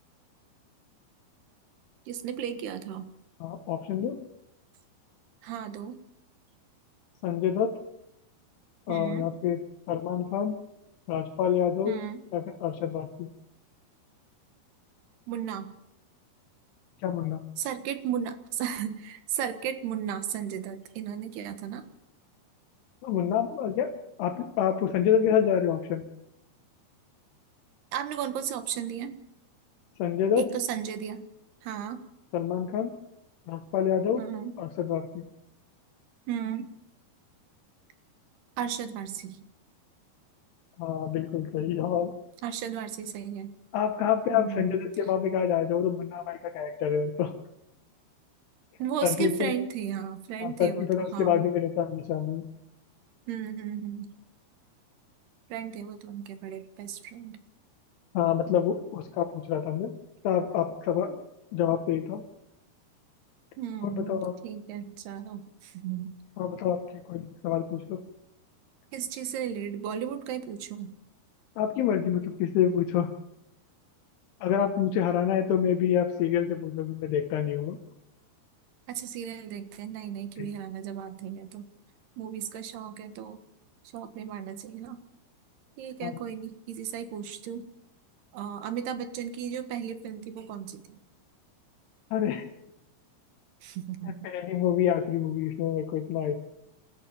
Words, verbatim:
किसने प्ले किया था? ऑप्शन दो। हाँ दो। संजय दत्त, अ, या हम्म। फिर सलमान खान, राजपाल यादव, हम्म। या फिर अरशद वारसी। मुन्ना। क्या मुन्ना? सर्किट मुन्ना। सर्किट मुन्ना संजय दत्त इन्होंने किया था ना? मुन्ना क्या? आप आप संजय दत्त के साथ जा रहे हो ऑप्शन? आपने कौन कौन से ऑप्शन दिए? संजय एक तो दत्त, संजय दिया। हाँ। सलमान खान, राजपाल यादव, हम्म। अरशद वारसी। हम्म। अरशद वारसी। हाँ बिल्कुल सही। और अरशद वारसी सही है। आप कहाँ पे, आप संजय दत्त के वहाँ पे कहाँ जा रहे हो? वो तो मुन्ना भाई का कैरेक्टर है तो। वो उसके सर्किट तो, फ्रेंड थे, हाँ हाँ, फ्रेंड थे वो सर्किट तो, तो उसके हाँ। बाजू में रहता है हमेशा में। हम्म हम्म हम्म। फ्रेंड थे वो तो, उनके बड़े बेस्ट फ्रेंड। हाँ मतलब वो उसका पूछ रहा था मैं, तो आप आपका जवाब सही था। और हम्म। बताओ आप। ठीक है चलो। हाँ बताओ, आपके कोई सवाल पूछ लो। किस चीज से रिलेटेड, बॉलीवुड का ही पूछूं? आपकी मर्जी, मतलब किससे भी पूछो। अगर आप मुझे हराना है तो मे भी आप सीरियल से पूछ लो, क्योंकि मैं देखता नहीं हूँ। अच्छा सीरियल देखते हैं, नहीं नहीं क्यों ही हराना, जब आते ही है तो। मूवीज का शौक है तो शौक नहीं मारना चाहिए ना। ठीक है हाँ, कोई नहीं, इसी से ही पूछती हूँ। अ, अमिताभ बच्चन की जो पहली फिल्म थी वो कौन सी थी? अरे, पहली मूवी आखिरी मूवी, इसमें मेरे को इतना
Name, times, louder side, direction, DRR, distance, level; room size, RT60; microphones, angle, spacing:
voice 1, 2.1-3.1 5.4-6.0 8.9-9.3 11.8-12.2 15.3-15.7 17.6-21.9 27.9-29.2 30.4-31.3 31.6-32.0 34.1-34.6 36.3-36.7 38.6-39.4 42.4-43.5 44.3-44.8 48.8-51.4 53.3-54.1 55.5-57.4 63.6-66.1 68.9-70.9 78.9-81.7 82.2-83.4 83.9-85.0 85.8-87.7 88.3-91.0 93.6-94.2, right 9 dB, 75° right, 10 dB, 3.4 m, -35 dB
voice 2, 3.4-4.2 7.2-7.7 8.9-9.6 9.9-10.6 11.1-12.0 12.3-13.3 17.0-17.4 23.0-23.9 24.2-26.0 30.0-30.4 32.3-32.9 33.5-34.2 34.6-35.2 40.8-42.1 43.7-47.3 49.0-49.5 50.4-52.5 58.1-59.9 60.2-61.2 61.5-62.2 63.8-64.3 66.4-66.8 67.1-68.0 71.6-73.1 74.4-77.8 80.4-80.5 86.0-86.1 92.1-92.5 94.2-96.4, left 9 dB, 75° left, 3 dB, 3.3 m, -27 dB
28.5 x 14.0 x 7.1 m, 0.81 s
omnidirectional pair, 4.9 m